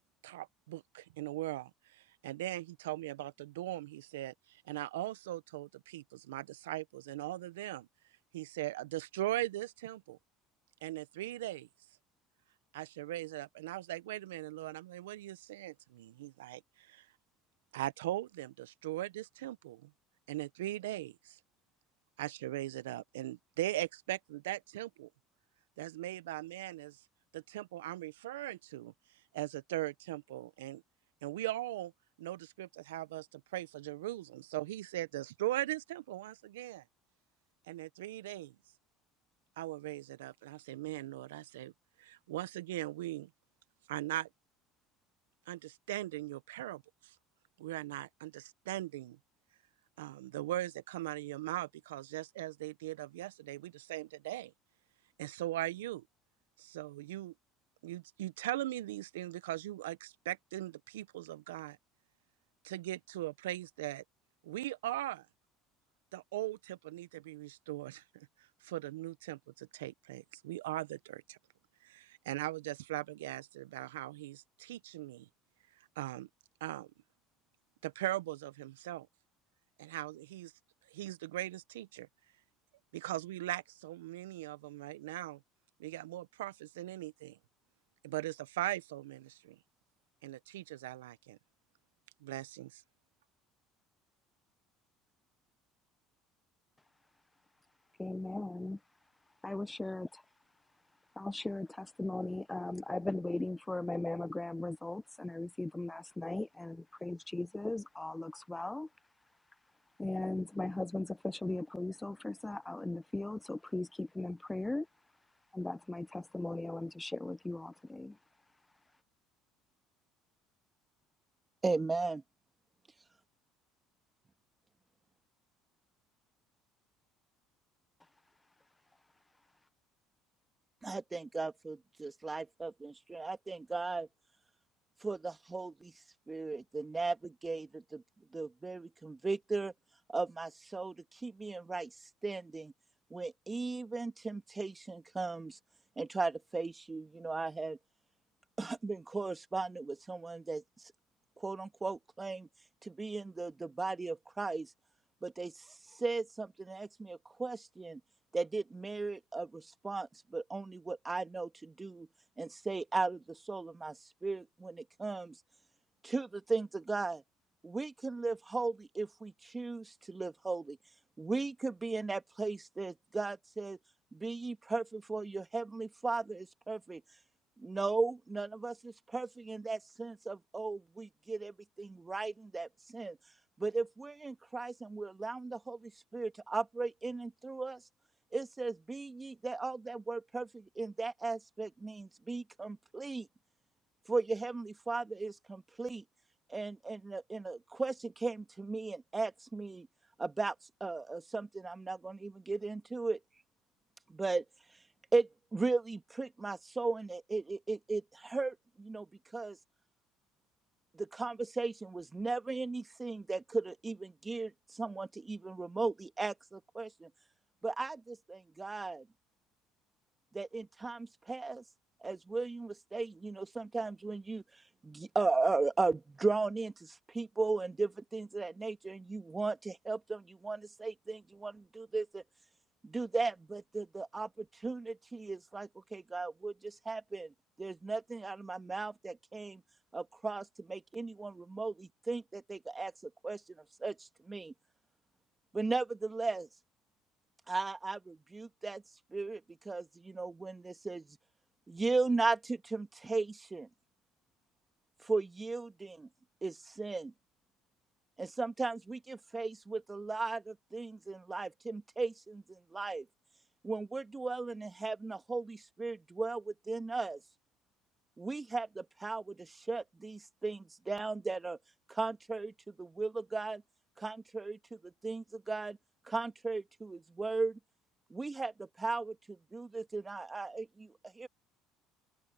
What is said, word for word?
top book in the world. And then he told me about the dorm, he said, and I also told the peoples, my disciples, and all of them, he said, destroy this temple, and in three days, I should raise it up. And I was like, wait a minute, Lord. I'm like, what are you saying to me? He's like, I told them, destroy this temple, and in three days, I should raise it up. And they expecting that temple that's made by man is the temple I'm referring to as a third temple. And, and we all know the scriptures have us to pray for Jerusalem. So he said, destroy this temple once again. And in three days, I will raise it up. And I said, man, Lord, I said, once again, we are not understanding your parables. We are not understanding um, the words that come out of your mouth, because just as they did of yesterday, we the same today. And so are you. So you, you, you telling me these things because you are expecting the peoples of God to get to a place that we are. The old temple need to be restored for the new temple to take place. We are the third temple. And I was just flabbergasted about how he's teaching me um, um, the parables of himself, and how he's he's the greatest teacher, because we lack so many of them right now. We got more prophets than anything, but it's a fivefold ministry, and the teachers are lacking. Blessings. Amen. I will share it. I'll share a testimony. Um, I've been waiting for my mammogram results, and I received them last night, and praise Jesus, all looks well. And my husband's officially a police officer out in the field, so please keep him in prayer. And that's my testimony I wanted to share with you all today. Amen. I thank God for just life, health, and strength. I thank God for the Holy Spirit, the navigator, the, the very convictor of my soul, to keep me in right standing when even temptation comes and try to face you. You know, I had been corresponding with someone that, quote unquote, claimed to be in the, the body of Christ, but they said something and asked me a question that didn't merit a response, but only what I know to do and say out of the soul of my spirit when it comes to the things of God. We can live holy if we choose to live holy. We could be in that place that God said, be ye perfect, for your heavenly Father is perfect. No, none of us is perfect in that sense of, oh, we get everything right in that sense. But if we're in Christ and we're allowing the Holy Spirit to operate in and through us, it says, be ye, that all that word perfect in that aspect means be complete, for your heavenly Father is complete. And and, a- and a question came to me and asked me about uh, uh, something. I'm not going to even get into it, but it really pricked my soul, and it, it it it hurt, you know, because the conversation was never anything that could have even geared someone to even remotely ask a question. But I just thank God that in times past, as William was stating, you know, sometimes when you g- are, are, are drawn into s- people and different things of that nature, and you want to help them, you want to say things, you want to do this and do that, but the, the opportunity is like, okay, God, what just happened? There's nothing out of my mouth that came across to make anyone remotely think that they could ask a question of such to me. But nevertheless, I, I rebuke that spirit, because, you know, when it says, yield not to temptation, for yielding is sin. And sometimes we get faced with a lot of things in life, temptations in life. When we're dwelling and having the Holy Spirit dwell within us, we have the power to shut these things down that are contrary to the will of God, contrary to the things of God, contrary to His word. We have the power to do this, and I, I you hear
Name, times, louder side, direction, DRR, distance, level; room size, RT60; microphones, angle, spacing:
voice 1, 0.2-7.9 8.3-10.2 10.8-11.7 12.7-17.1 17.7-19.9 20.3-21.4 22.2-25.1 25.8-27.0 27.3-28.9 29.3-30.8 31.2-31.9 32.2-36.8 37.7-38.5 39.6-41.7 42.0-43.3 43.9-44.3 45.5-47.1 47.6-49.2 50.0-54.5 55.2-56.0 56.6-57.3 57.8-61.8 62.6-64.0 64.4-65.3 66.1-68.3 68.6-71.4 71.8-75.3 76.0-76.3 76.6-76.9 77.8-79.1 79.8-80.5 80.9-82.1 82.9-85.4 85.8-87.4 88.0-89.6 90.2-91.4 92.2-92.8, right 15 dB, 85° right, 1.1 m, -39 dB
voice 2, 98.0-98.8 99.4-100.1 101.2-108.9 110.0-114.9 115.5-118.2, left 2 dB, 15° left, 1.0 m, -38 dB
voice 3, 121.6-122.2 130.8-134.1 135.0-135.9 136.3-138.0 138.3-139.7 140.1-141.9 142.2-142.7 143.1-145.6 146.0-147.8 148.6-150.6 151.4-152.5 152.8-154.7 155.2-158.0 158.3-162.1 162.4-165.4 166.0-167.2 167.6-170.8 171.2-173.8 174.1-177.0 177.6-183.2 183.6-187.8 188.3-193.3 194.1-196.0 196.5-199.9 200.2-200.5 200.8-203.2 204.1-204.4 205.1-209.1 209.3-209.6 210.9-217.1 217.6-219.1 220.3-221.6 222.0-232.2 232.8-237.3 237.6-239.6 239.9-242.9 243.2-244.5 245.5-246.5 247.5-248.8 249.1-251.1 251.7-253.7 255.0-256.1 256.4-257.1 258.2-263.0 263.6-267.2 268.2-271.6 271.9-273.6 274.0-275.8 276.0-277.6 278.1-281.3, right 3 dB, 20° right, 2.8 m, -36 dB
open air
hypercardioid pair, 65°, 0 cm